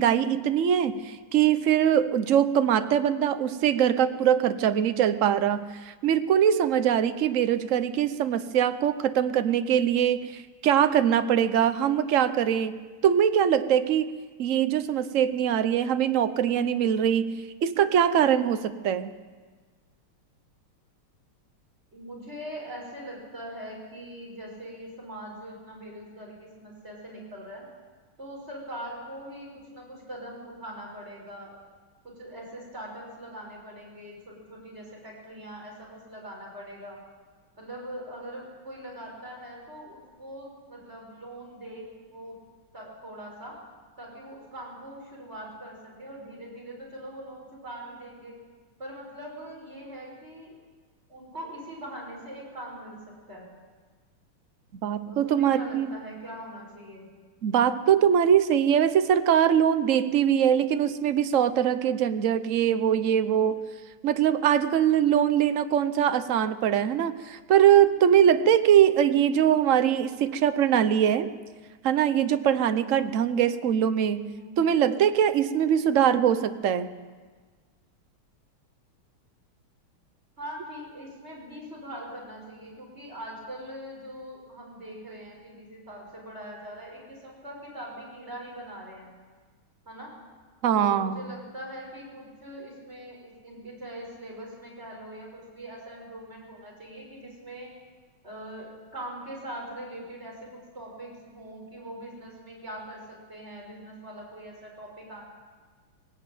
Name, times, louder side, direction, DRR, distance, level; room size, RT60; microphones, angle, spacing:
voice 1, 0.0-12.8 13.0-14.1 14.4-19.1 54.8-55.9 57.4-63.6 64.0-71.3 71.8-74.3 74.6-76.9 90.6-91.3, right 9 dB, 55° right, 11 dB, 0.9 m, -22 dB
voice 2, 21.9-27.7 28.2-31.6 32.0-37.0 37.6-42.4 42.7-43.6 44.0-48.4 48.8-50.6 51.1-53.0 53.3-53.5 55.1-57.1 74.3-74.6 80.4-89.1 89.8-90.2 90.7-97.7 98.2-105.2, right 1 dB, 30° right, -2 dB, 6.8 m, -42 dB
20.0 x 18.0 x 9.0 m, 1.4 s
omnidirectional pair, 2.4 m